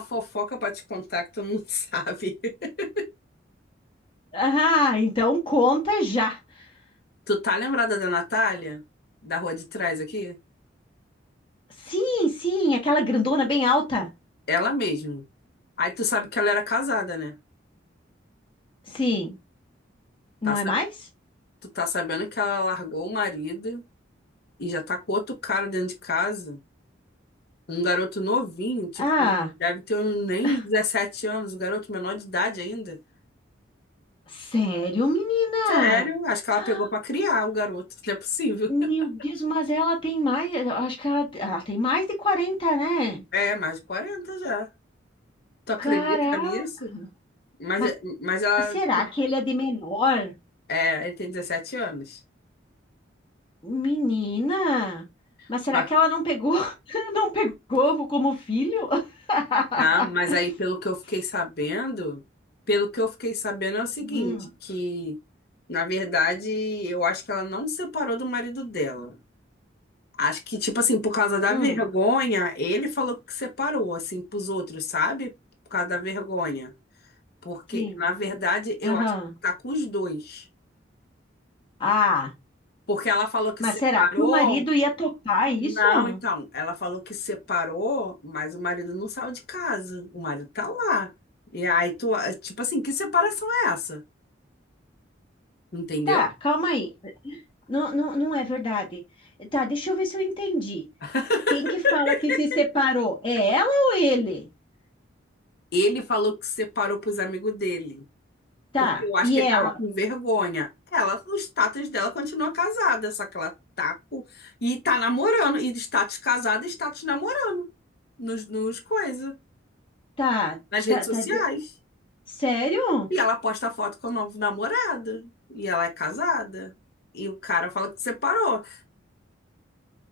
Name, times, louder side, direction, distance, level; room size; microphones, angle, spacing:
voice 1, 0.0-3.1 7.3-8.8 9.2-10.4 14.5-15.2 15.8-17.3 20.4-20.6 21.7-23.8 24.6-26.6 27.7-33.0 35.7-38.7 43.3-44.7 45.7-46.9 47.6-48.8 50.7-52.2 55.7-55.9 59.8-62.2 62.7-64.3 64.6-65.2 65.7-69.2 70.2-75.3 75.7-76.7 77.4-79.0 79.4-80.4 82.9-83.7 84.0-84.6 85.6-91.1 91.5-94.0 95.7-96.3 101.0-102.4 105.7-108.0 109.0-113.5 113.8-117.6 118.2-119.3 120.7-121.7 123.1-126.7 127.1-128.8, left 3 dB, 55° left, 0.9 m, -26 dB
voice 2, 4.3-6.4 11.8-14.1 18.9-19.4 20.4-20.9 29.0-29.5 30.4-30.6 34.3-36.1 36.5-36.9 38.7-43.2 45.8-46.6 46.9-47.1 47.8-47.9 48.7-50.3 53.6-55.0 55.5-60.4 64.0-64.5 71.5-71.8 77.7-78.0 78.8-79.3 81.8-82.3 83.6-86.2 96.1-96.9 97.2-97.4 97.7-99.0 99.5-100.8 101.5-104.5 108.7-109.7 120.2-120.6 120.9-121.3 122.4-123.1, left 2 dB, 25° left, 1.1 m, -24 dB
4.9 x 2.4 x 2.4 m
head